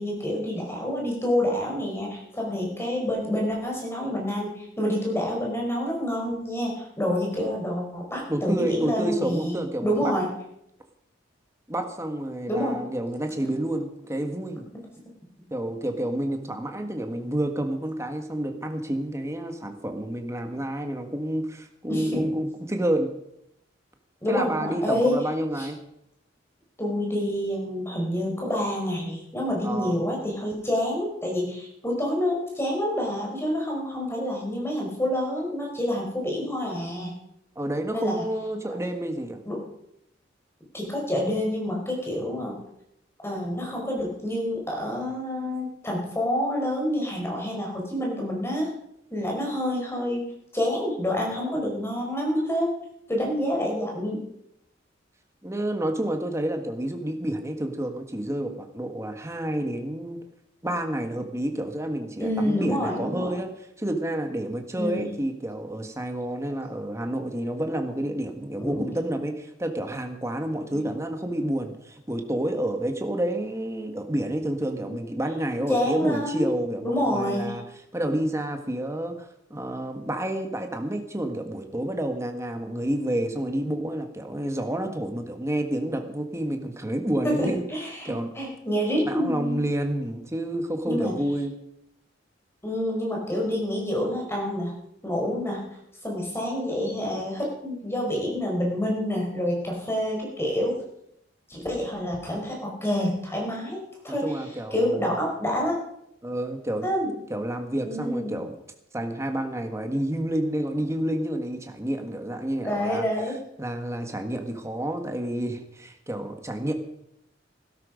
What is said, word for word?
Như kiểu đi đảo á, đi tour đảo nè, xong thì cái bên bên đó sẽ nấu cho mình ăn, nhưng mà đi tour đảo bên đó nấu rất ngon nha, đồ như kiểu là đồ bắt Đồ từ tươi, biển đồ tươi lên nè sống, đúng là kiểu đúng mình bắt rồi, bắt xong rồi đúng rồi. là kiểu người ta chế biến luôn, cái vui. Kiểu kiểu kiểu mình được thỏa mãn, tức kiểu mình vừa cầm một con cá xong được ăn chính cái uh, sản phẩm mà mình làm ra ấy, nó cũng cũng cũng cũng, cũng thích hơn. Thế Đúng là bà rồi. đi tổng cộng Ê, là bao nhiêu ngày? tôi đi um, hình như có ba ngày, nếu mà đi nhiều Ờ, quá thì hơi chán, tại vì buổi tối nó chán lắm bà, chứ nó không không phải là như mấy thành phố lớn, nó chỉ là thành phố biển thôi à, ở đấy nó nên không là có chợ đêm hay gì cả. thì có chợ đêm nhưng mà cái kiểu ờ, ờ, nó không có được như ở thành phố lớn như Hà Nội hay là Hồ Chí Minh tụi mình á, là nó hơi hơi chán, đồ ăn không có được ngon lắm hết, tôi đánh giá lại vậy. Nên nói chung là tôi thấy là kiểu ví dụ đi biển ấy thường thường nó chỉ rơi vào khoảng độ là hai đến ba ngày là hợp lý, kiểu giữa mình chỉ Ừ, là tắm đúng biển là rồi có đúng hơi rồi. á, chứ thực ra là để mà chơi ấy Ừ, thì kiểu ở Sài Gòn hay là ở Hà Nội thì nó vẫn là một cái địa điểm kiểu vô cùng tấp nập ấy, tức là kiểu hàng quán và mọi thứ cảm giác nó không bị buồn. Buổi tối ở cái chỗ đấy ở biển ấy thường thường kiểu mình chỉ ban ngày thôi, thế chán buổi lắm, chiều kiểu đúng mọi người rồi. là bắt đầu đi ra phía ờ, bãi bãi tắm ấy, chứ còn kiểu buổi tối bắt đầu ngà ngà mọi người đi về xong rồi đi bộ ấy là kiểu gió nó thổi mà kiểu nghe tiếng đập vô khi mình còn cảm thấy buồn ấy chứ, kiểu Nghe rít. não lòng liền chứ không không nhưng mà kiểu vui. ừ, nhưng mà kiểu đi nghỉ dưỡng á, ăn nè, ngủ nè, xong rồi sáng dậy à, hít gió biển nè, bình minh nè, rồi cà phê cái kiểu, chỉ có vậy thôi là cảm thấy ok, thoải mái Nói thôi, chung là kiểu kiểu đầu óc đã ờ, kiểu lắm. kiểu làm việc xong rồi Ừ, kiểu dành hai ba ngày gọi là đi healing, đây gọi đi healing chứ còn đi trải nghiệm kiểu dạng như kiểu đấy là đấy. là là trải nghiệm thì khó, tại vì kiểu trải nghiệm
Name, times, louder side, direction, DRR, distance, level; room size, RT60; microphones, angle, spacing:
voice 1, 0.0-9.6 9.8-10.3 12.5-12.8 21.9-22.3 24.2-25.2 25.6-25.7 26.8-37.1 37.9-38.2 39.5-39.6 40.7-42.6 43.2-48.7 49.1-50.3 50.5-52.7 53.1-54.2 62.2-63.3 64.8-65.1 68.6-68.9 74.9-75.0 75.7-76.5 76.8-77.5 87.2-89.6 90.8-91.1 92.6-94.7 95.0-95.7 96.0-100.7 101.5-104.4 104.7-105.8 106.8-107.1 107.8-108.4 112.6-113.4, left 1 dB, 15° left, -1 dB, 4.7 m, -27 dB
voice 2, 8.3-10.1 11.7-14.6 15.5-23.1 24.3-25.8 29.6-30.0 37.5-39.4 55.4-60.2 60.6-63.5 63.8-77.6 77.9-87.6 88.0-88.3 89.1-91.5 104.1-105.2 106.2-106.9 107.3-108.6 108.9-113.1 113.6-116.7, right 1 dB, 15° right, 5 dB, 1.6 m, -29 dB
16.0 x 12.5 x 5.2 m, 0.78 s
head